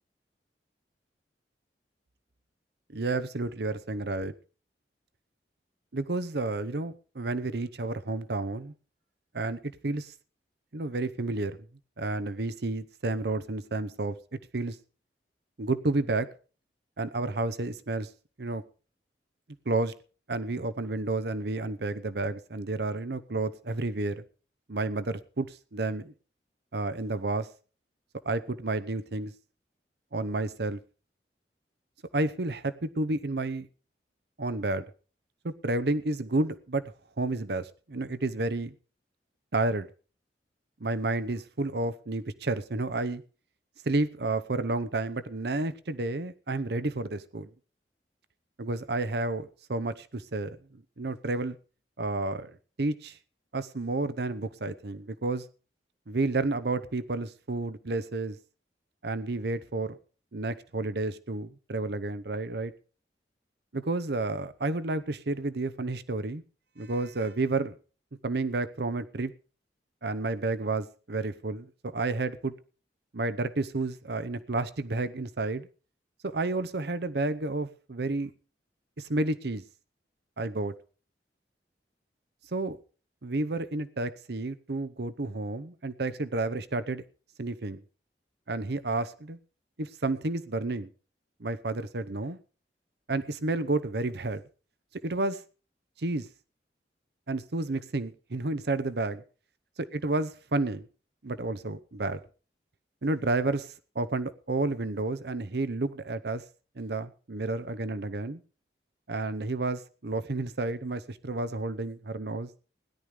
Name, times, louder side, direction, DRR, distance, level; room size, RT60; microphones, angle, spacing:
voice 1, 2.9-4.3 5.9-8.7 9.3-10.1 10.7-11.6 12.0-14.2 14.5-14.8 15.6-16.3 17.0-18.1 18.4-18.6 19.7-19.9 20.3-24.2 24.7-26.1 26.7-27.5 28.2-29.3 30.1-30.8 32.1-33.7 34.4-34.9 35.4-36.8 37.2-38.7 39.5-39.9 40.8-43.2 43.8-47.5 48.6-51.6 52.0-53.2 53.5-55.4 56.1-58.4 59.0-60.0 60.3-62.7 63.7-66.4 66.8-67.8 68.2-69.3 70.0-71.7 71.9-72.5 73.1-75.7 76.2-78.3 79.0-79.6 80.4-80.7 82.5-82.8 83.2-87.0 87.4-87.8 88.5-89.4 89.8-90.9 91.4-92.4 93.1-94.4 95.0-95.4 96.0-96.3 97.3-99.2 99.8-100.9 101.2-102.2 103.0-106.4 106.8-108.4 109.1-112.5, right 2 dB, 65° right, 13 dB, 0.9 m, -31 dB
17.0 x 11.0 x 5.0 m, 0.38 s
head